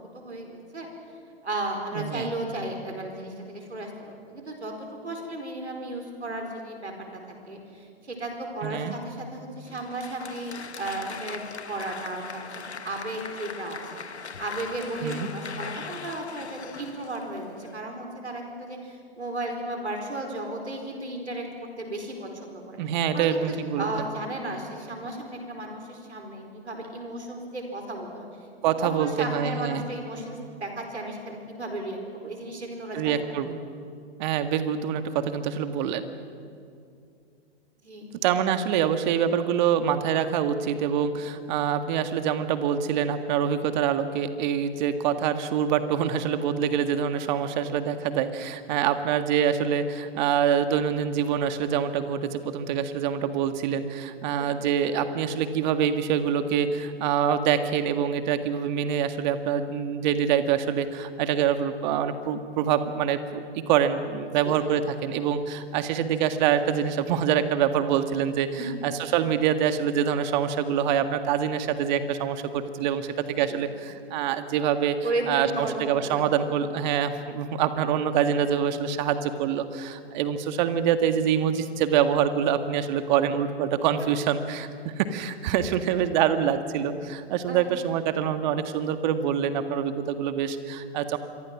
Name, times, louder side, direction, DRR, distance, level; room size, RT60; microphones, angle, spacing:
voice 1, 0.1-0.9 1.4-11.4 11.7-21.5 21.8-22.8 23.1-28.3 28.6-33.3 37.8-38.1 54.4-54.5 64.4-64.6 68.6-68.8 73.4-73.6 75.0-76.2 76.6-76.7 87.5-87.7, right 2 dB, 85° right, 3 dB, 4.8 m, -34 dB
voice 2, 1.9-2.3 8.6-8.9 15.0-15.3 22.8-24.1 28.6-29.9 32.9-33.6 34.2-36.0 38.2-75.0 75.3-91.2, right 8 dB, 45° right, 9 dB, 1.8 m, -25 dB
Applause, 9.7-17.8, left 5 dB, 85° left, 1.6 m, -40 dB
27.5 x 24.0 x 6.2 m, 2.4 s
figure-of-eight pair, 115°, 32 cm